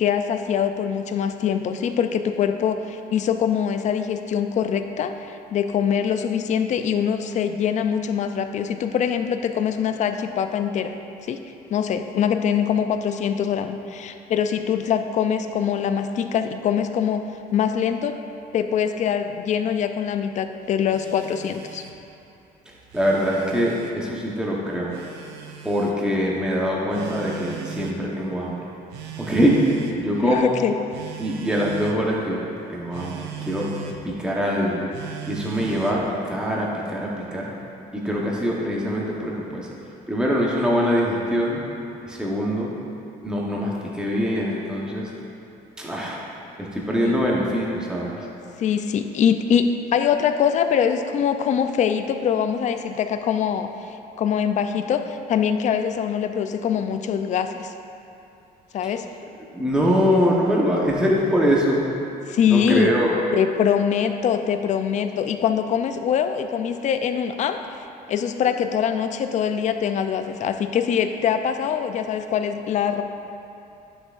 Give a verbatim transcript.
quedas saciado por mucho más tiempo, ¿sí? Porque tu cuerpo hizo como esa digestión correcta de comer lo suficiente y uno se llena mucho más rápido. Si tú, por ejemplo, te comes una salchipapa entera, ¿sí? No sé, una que tiene como cuatrocientos gramos, pero si tú la comes como la masticas y comes como más lento, te puedes quedar lleno ya con la mitad de los cuatrocientos. La verdad es que eso sí te lo creo, porque me he dado cuenta de que siempre tengo hambre, ¿ok? Yo como okay. y, y a las dos horas que tengo hambre, quiero picar algo, y eso me lleva a picar, a picar, a picar, y creo que ha sido precisamente porque pues, primero no hice una buena digestión, y segundo, no, no mastiqué bien, entonces, ah, estoy perdiendo beneficios, ¿sabes? Sí, sí, y, y hay otra cosa, pero eso es como, como feíto, pero vamos a decirte acá como, como en bajito, también que a veces a uno le produce como muchos gases, ¿sabes? No, no me lo hagas, ¿en serio por eso? Sí, no creo. Te prometo, te prometo, y cuando comes huevo y comiste en un A M, eso es para que toda la noche, todo el día tengas gases, así que si te ha pasado, ya sabes cuál es la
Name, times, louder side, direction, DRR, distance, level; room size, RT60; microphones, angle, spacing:
voice 1, 0.0-10.9 11.2-11.4 11.7-18.1 18.5-21.8 30.1-30.8 47.0-47.2 48.6-57.7 58.7-59.1 62.3-62.9 63.3-67.8 68.1-73.0, left 8 dB, 45° left, 8 dB, 0.4 m, -23 dB
Telephone, 20.9-22.0 22.8-24.0 24.9-26.0 26.9-28.0 28.9-30.0 30.9-32.0 32.9-34.0 34.9-36.1, right 7 dB, 90° right, 0.6 m, -38 dB
voice 2, 22.9-24.9 25.6-28.6 29.2-29.6 30.0-30.6 31.2-32.4 32.7-33.7 34.0-34.8 35.3-37.4 37.9-39.7 40.1-41.6 42.0-42.7 43.2-45.1 45.8-46.2 46.6-48.2 59.5-61.9 62.5-63.1, equal, 5° right, -4 dB, 0.9 m, -23 dB
9.4 x 6.6 x 2.5 m, 2.7 s
cardioid pair, 110°, 17 cm